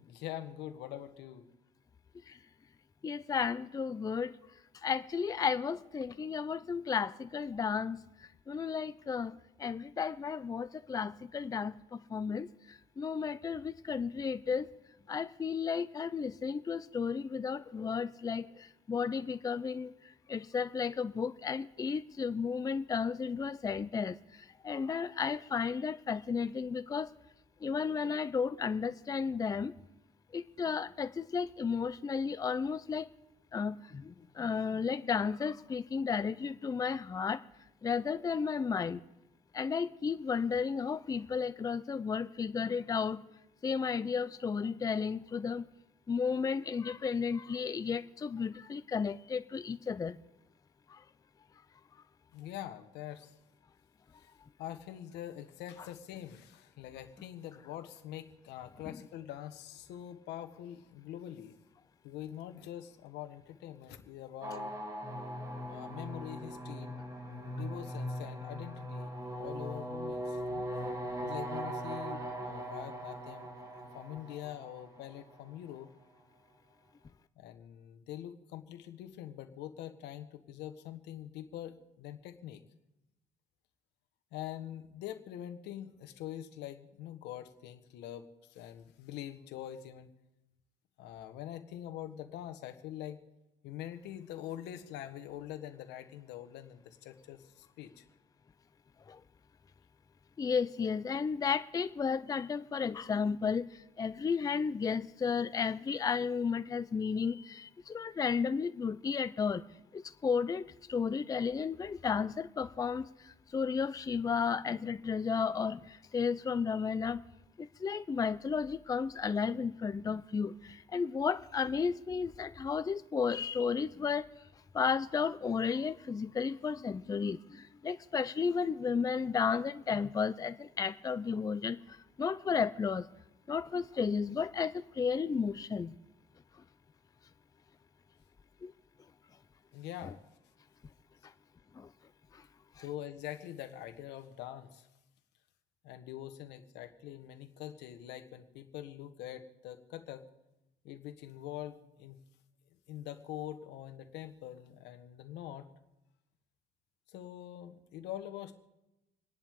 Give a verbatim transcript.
Yeah, I'm good. What about you? Yes, I'm too good. Actually, I was thinking about some classical dance. You know, like uh, every time I watch a classical dance performance, no matter which country it is, I feel like I'm listening to a story without words, like body becoming itself like a book, and each movement turns into a sentence. And I, I find that fascinating because even when I don't understand them, it uh, touches like emotionally, almost like uh, uh, like dancers speaking directly to my heart rather than my mind. And I keep wondering how people across the world figure it out. Same idea of storytelling through the movement independently, yet so beautifully connected to each other. Yeah, that's. I feel the exact the same. Like I think that what's make uh, classical dance so powerful globally, because it's not just about entertainment. It's about uh, memory, history, devotions, and identity all over movies. Like when you see uh, Bharatanatyam from India or ballet from Europe, and they look completely different, but both are trying to preserve something deeper than technique. And they're preventing stories like you know gods, kings, loves, and belief, joys. Even uh, when I think about the dance, I feel like humanity is the oldest language, older than the writing, the older than the structures of speech. Yes, yes, and that take Bharatanatyam for example. Every hand gesture, every eye movement has meaning. It's not randomly beauty at all. It's coded storytelling, and when dancer performs story of Shiva, Asratraja, or tales from Ramayana, it's like mythology comes alive in front of you. And what amazed me is that how these po- stories were passed down orally and physically for centuries. Like especially when women dance in temples as an act of devotion, not for applause, not for stages, but as a prayer in motion. Yeah. So exactly that idea of dance and devotion exactly in many cultures, like when people look at the Kathak, it which involved in in the court or in the temple and the knot. So it all about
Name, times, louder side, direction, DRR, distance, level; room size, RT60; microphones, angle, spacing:
voice 1, 0.0-1.5 52.3-53.3 54.2-54.3 54.6-61.5 62.0-64.7 65.7-66.9 67.2-70.7 71.2-75.9 77.4-82.6 84.3-90.1 91.0-93.2 93.6-98.0 100.8-100.9 139.7-140.2 142.8-144.9 145.8-150.2 150.8-152.2 152.9-155.7 157.1-158.5, left 12 dB, 85° left, 8 dB, 1.3 m, -44 dB
voice 2, 3.0-4.3 4.8-8.0 8.5-12.5 13.0-14.7 15.1-19.9 20.3-24.2 24.6-27.1 27.6-29.7 30.3-33.0 33.5-37.4 37.8-39.0 39.5-43.2 43.6-45.6 46.1-50.2 99.1-99.2 100.4-103.7 104.0-109.6 109.9-113.1 113.5-117.2 117.6-124.2 124.7-131.8 132.2-133.1 133.5-135.9 138.6-138.7 141.8-141.9, left 6 dB, 20° left, 12 dB, 0.5 m, -33 dB
Double horn, 64.4-75.5, equal, 20° right, 2.6 m, -40 dB
28.0 x 10.5 x 3.6 m, 0.95 s
cardioid pair, 110°, 17 cm